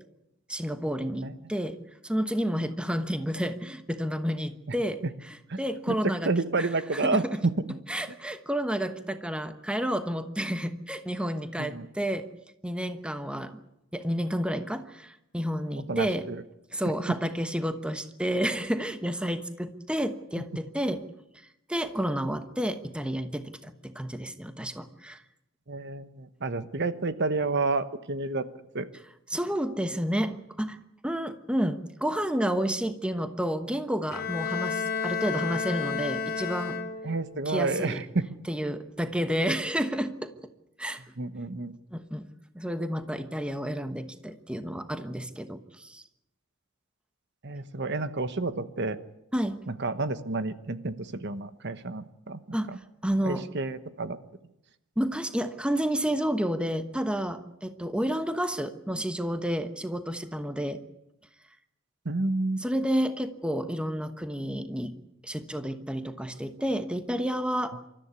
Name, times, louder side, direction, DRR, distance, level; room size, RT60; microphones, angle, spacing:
voice 1, 0.5-1.8 2.0-6.3 6.6-7.2 7.9-12.3 12.6-13.6 13.9-16.3 16.7-21.0 21.7-25.2 29.3-30.8 31.0-36.8 37.5-38.0 38.5-40.3 40.8-41.0 41.9-42.3 42.5-46.0 49.3-49.6 52.5-53.4 55.0-60.8 62.6-65.0 65.2-67.8, equal, 5° right, 9 dB, 1.2 m, -30 dB
voice 2, 6.2-7.8 11.6-11.9 15.9-16.4 25.7-28.5 28.7-28.9 37.0-38.2 41.2-41.7 47.4-49.0 49.7-52.8 53.2-54.2 62.0-62.6, right 3 dB, 60° right, 11 dB, 1.2 m, -30 dB
Bowed string instrument, 34.1-37.3, left 5 dB, 50° left, 3.0 m, -31 dB
27.5 x 13.5 x 9.8 m, 0.86 s
head